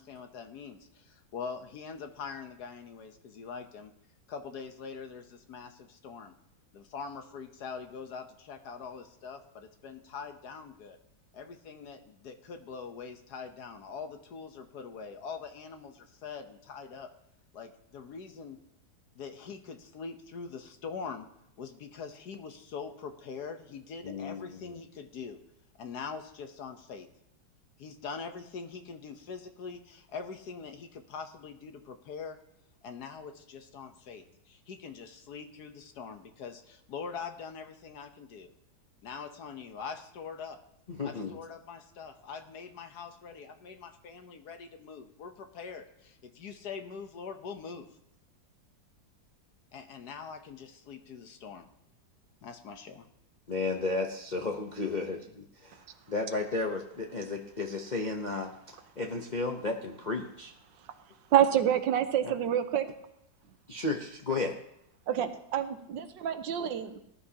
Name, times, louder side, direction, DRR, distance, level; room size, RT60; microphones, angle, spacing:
voice 1, 0.0-3.9 4.3-6.4 6.7-11.0 11.3-17.1 17.5-18.6 19.1-21.3 21.6-25.4 25.8-27.1 27.8-32.4 32.8-38.5 39.0-40.6 41.0-47.9 49.7-51.7 52.4-53.1, left 5 dB, 65° left, 7 dB, 1.4 m, -43 dB
voice 2, 24.0-24.8 41.0-41.4 53.5-55.8 56.1-60.5 62.2-62.3 63.7-64.6, left 3 dB, 40° left, 0 dB, 0.6 m, -33 dB
voice 3, 61.3-62.9 65.1-67.0, right 10 dB, 75° right, 9 dB, 1.5 m, -27 dB
18.5 x 11.0 x 2.8 m, 0.78 s
omnidirectional pair, 2.0 m